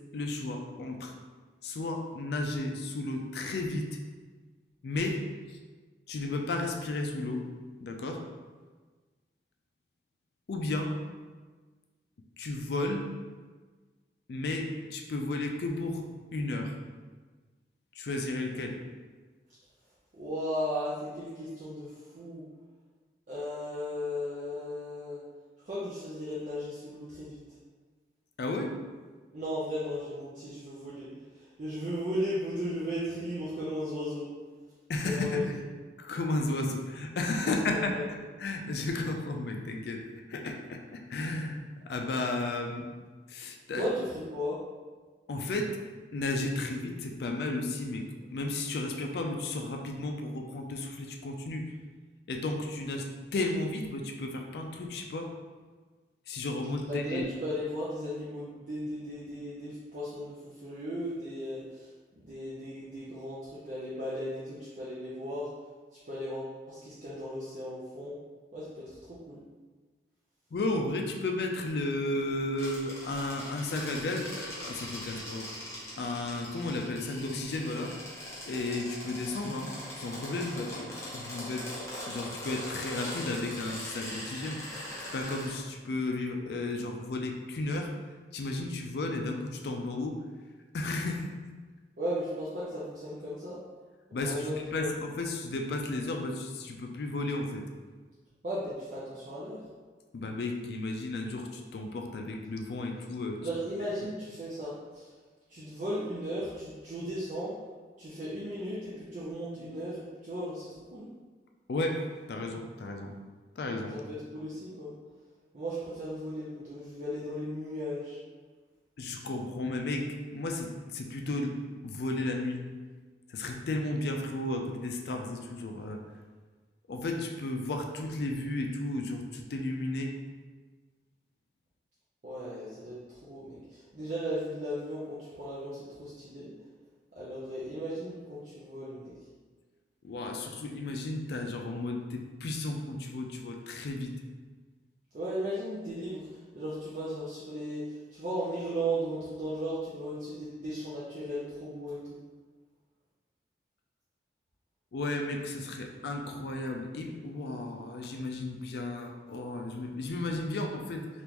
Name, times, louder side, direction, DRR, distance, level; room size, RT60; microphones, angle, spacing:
voice 1, 0.1-1.1 1.6-4.0 4.8-5.6 6.1-7.5 7.8-8.3 10.5-11.0 12.4-13.1 14.3-16.1 16.3-16.8 18.0-18.8 28.4-28.8 34.9-35.5 36.0-38.0 38.4-42.9 43.3-43.9 45.3-45.8 46.1-51.7 52.3-55.4 56.3-57.3 70.5-75.5 76.0-78.0 78.5-81.7 82.1-84.6 85.1-88.0 88.3-90.3 90.7-91.4 94.1-97.7 100.1-103.5 111.7-113.1 113.6-114.0 119.0-122.8 123.3-126.0 126.9-130.2 140.0-144.1 154.9-161.1, left 2 dB, 65° left, 3 dB, 0.4 m, -33 dB
voice 2, 20.1-22.4 23.3-25.2 25.6-27.4 29.3-31.1 31.4-34.3 35.0-35.6 37.4-38.0 43.7-44.6 56.9-61.9 62.2-65.5 66.0-68.2 68.5-69.4 92.0-93.6 94.1-94.9 98.4-99.6 103.4-105.1 105.5-107.5 108.0-111.0 114.1-114.9 115.5-118.2 132.2-136.5 137.2-139.1 145.1-152.2, equal, 45° right, -9 dB, 0.5 m, -36 dB
sound 1, 72.5-85.5, left 1 dB, 15° left, 0.7 m, -41 dB
3.5 x 2.5 x 2.9 m, 1.4 s
head